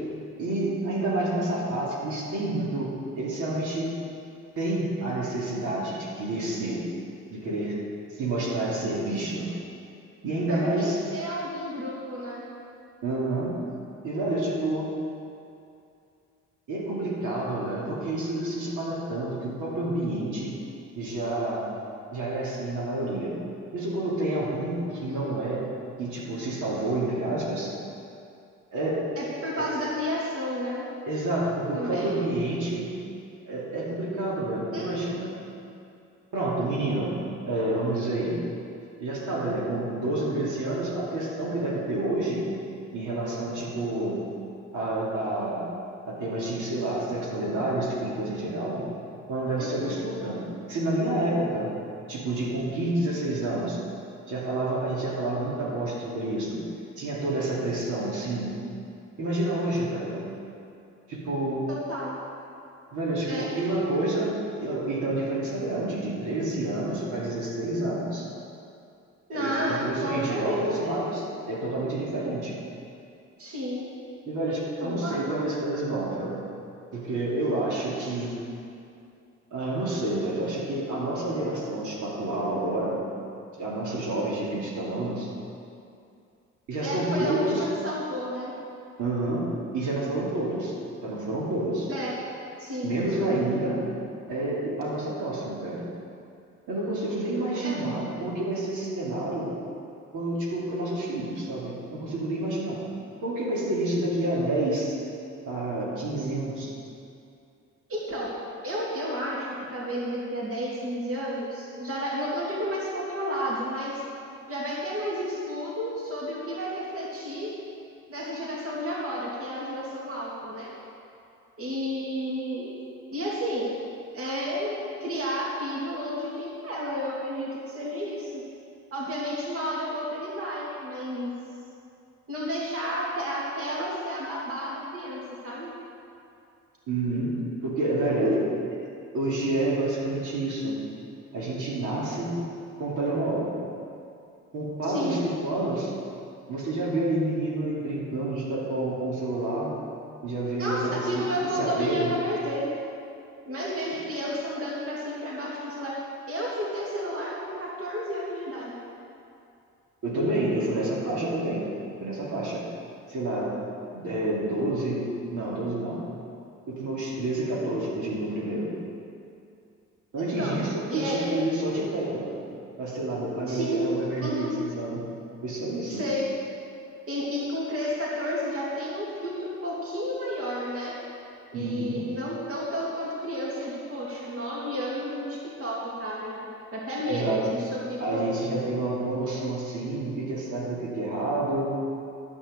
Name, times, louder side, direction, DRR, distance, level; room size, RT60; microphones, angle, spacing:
voice 1, 0.4-3.9 4.6-6.8 7.3-7.8 8.2-9.5 10.2-11.0 13.0-13.5 14.0-14.9 16.7-20.5 21.0-21.7 22.1-23.3 23.7-25.6 26.0-27.7 28.7-29.0 29.5-29.6 31.1-32.9 33.4-35.3 36.3-37.1 37.5-38.4 39.0-42.5 42.9-44.2 44.7-45.7 46.0-48.8 49.3-50.4 50.7-51.7 52.1-53.8 54.3-56.6 57.0-58.5 59.2-60.2 61.1-61.6 62.9-68.3 69.3-72.6 74.2-76.3 76.9-78.3 79.5-83.0 83.6-85.3 86.7-87.6 89.0-89.4 89.7-90.7 91.0-91.9 92.8-93.8 94.3-95.9 96.7-99.5 100.1-102.8 103.2-104.9 105.4-106.7 136.9-137.3 137.6-138.4 139.1-140.8 141.3-142.3 142.8-143.5 144.5-145.9 146.5-149.7 150.2-151.3 151.6-152.1 160.0-161.6 162.0-162.6 163.1-163.5 163.9-165.0 165.3-166.0 166.7-168.7 170.1-172.3 172.8-175.0 175.4-176.0 181.5-182.0 187.1-187.5 188.0-191.8, right 2 dB, 80° right, -6 dB, 3.0 m, -29 dB
voice 2, 10.5-12.5 24.9-25.2 29.1-30.8 31.7-32.1 34.7-35.1 49.6-49.9 61.7-62.1 63.3-63.5 69.3-71.0 73.4-73.9 74.8-75.3 86.8-88.5 91.9-92.1 92.6-93.4 97.6-97.8 107.9-108.3 108.6-114.0 114.5-117.5 118.1-120.7 121.6-123.7 124.1-128.4 128.9-131.3 132.3-135.7 144.8-145.2 150.6-152.7 153.4-155.9 156.3-158.7 170.2-171.4 173.5-173.9 174.2-174.5 175.9-176.3 177.1-180.9 181.5-186.5 186.7-188.3, equal, 50° right, -5 dB, 2.7 m, -31 dB
12.0 x 6.1 x 7.6 m, 2.5 s
cardioid pair, 90°, 30 cm